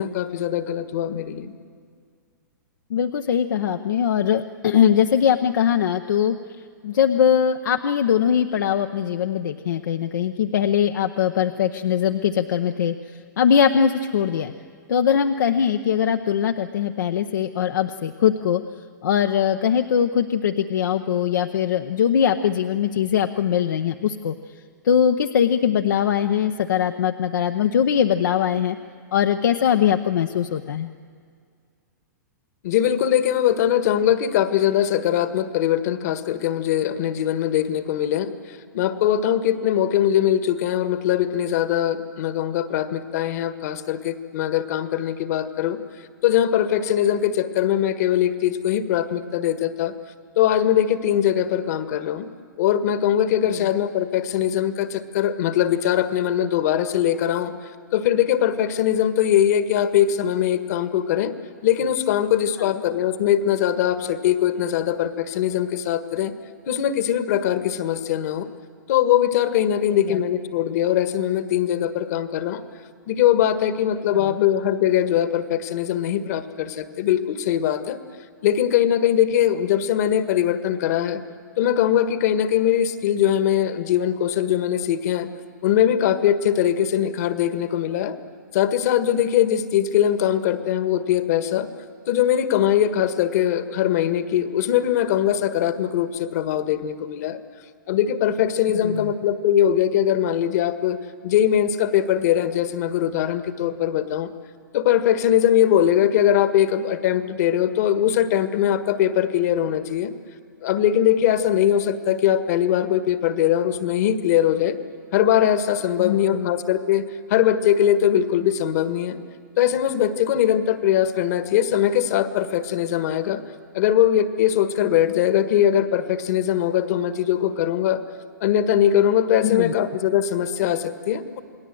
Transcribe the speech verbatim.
काफ़ी ज़्यादा गलत हुआ मेरे लिए। बिल्कुल सही कहा आपने और जैसे कि आपने कहा ना तो जब आपने ये दोनों ही पड़ाव अपने जीवन में देखे हैं कहीं न कहीं कि पहले आप परफेक्शनिज़्म के चक्कर में थे, अभी आपने उसे छोड़ दिया है। तो अगर हम कहें कि अगर आप तुलना करते हैं पहले से और अब से खुद को और कहें तो खुद की प्रतिक्रियाओं को या फिर जो भी आपके जीवन में चीज़ें आपको मिल रही हैं उसको, तो किस तरीके के बदलाव आए हैं? सकारात्मक, नकारात्मक जो भी ये बदलाव आए हैं और कैसा अभी आपको महसूस होता है? जी, बिल्कुल देखिए, मैं बताना चाहूँगा कि काफ़ी ज़्यादा सकारात्मक परिवर्तन ख़ास करके मुझे अपने जीवन में देखने को मिले हैं। मैं आपको बताऊँ कि इतने मौके मुझे मिल चुके हैं और मतलब इतनी ज़्यादा मैं कहूँगा प्राथमिकताएँ हैं अब ख़ास करके मैं अगर काम करने की बात करूँ, तो जहाँ परफेक्शनिज़्म के चक्कर में मैं केवल एक चीज़ को ही प्राथमिकता देता था, तो आज मैं देखिए तीन जगह पर काम कर रहा हूँ। और मैं कहूँगा कि अगर शायद मैं परफेक्शनिज़्म का चक्कर मतलब विचार अपने मन में दोबारा से लेकर आऊँ, तो फिर देखिए परफेक्शनिज़्म तो यही है कि आप एक समय में एक काम को करें, लेकिन उस काम को जिसको आप कर रहे हैं उसमें इतना ज़्यादा आप सटीक हो, इतना ज़्यादा परफेक्शनिज़्म के साथ करें कि उसमें किसी भी प्रकार की समस्या ना हो। तो वो विचार कहीं न कहीं देखिए मैंने छोड़ दिया और ऐसे में मैं तीन जगह पर काम कर रहा हूँ। देखिए वो बात है कि मतलब आप हर जगह जो है परफेक्शनिज़्म नहीं प्राप्त कर सकते, बिल्कुल सही बात है। लेकिन कहीं न कहीं देखिए जब से मैंने परिवर्तन करा है, तो मैं कहूँगा कि कहीं न कहीं मेरी स्किल जो है मैं जीवन कौशल जो मैंने सीखे हैं, उनमें भी काफ़ी अच्छे तरीके से निखार देखने को मिला है। साथ ही साथ जो देखिए जिस चीज़ के लिए हम काम करते हैं वो होती है पैसा। तो जो मेरी कमाई है ख़ास करके हर महीने की, उसमें भी मैं कहूँगा सकारात्मक रूप से प्रभाव देखने को मिला है। अब देखिए परफेक्शनिज़्म का मतलब तो ये हो गया कि अगर मान लीजिए आप जेईई मेन्स का पेपर दे रहे हैं, जैसे मैं अगर उदाहरण के तौर पर बताऊँ, तो परफेक्शनिज़्म ये बोलेगा कि अगर आप एक अटेम्प्ट दे रहे हो तो उस अटेम्प्ट में आपका पेपर क्लियर होना चाहिए। अब लेकिन देखिए ऐसा नहीं हो सकता कि आप पहली बार कोई पेपर दे रहे हो और उसमें ही क्लियर हो जाए। हर बार ऐसा संभव नहीं है और ख़ास करके हर बच्चे के लिए तो बिल्कुल भी संभव नहीं है। तो ऐसे में उस बच्चे को निरंतर प्रयास करना चाहिए, समय के साथ परफेक्शनिज़्म आएगा। अगर वो व्यक्ति ये सोचकर बैठ जाएगा कि अगर परफेक्शनिज़्म होगा तो मैं चीज़ों को करूँगा, अन्यथा नहीं करूँगा, तो ऐसे में हुँ। काफ़ी ज़्यादा समस्या आ सकती है।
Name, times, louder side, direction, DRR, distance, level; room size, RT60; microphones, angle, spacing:
voice 1, 0.0-1.5 32.6-45.8 46.2-49.9 50.4-52.3 52.6-57.5 57.9-61.3 61.6-66.3 66.7-68.5 68.9-72.6 73.1-78.0 78.4-81.2 81.6-85.3 85.6-88.1 88.5-91.7 92.1-97.4 97.9-101.0 101.2-104.3 104.7-110.1 110.6-114.8 115.1-117.0 117.3-119.2 119.6-123.4 123.7-128.0 128.4-131.4, left 10 dB, 55° left, 10 dB, 1.7 m, -21 dB
voice 2, 2.9-6.4 6.8-13.0 13.4-14.5 14.9-18.6 19.0-24.3 24.8-28.8 29.1-30.9 53.5-53.7 69.9-70.2 74.1-74.4 98.8-99.1 116.0-116.5 129.4-129.7, left 8 dB, 75° left, 6 dB, 0.9 m, -21 dB
28.5 x 20.0 x 7.7 m, 2.1 s
hypercardioid pair, 130°, 10 cm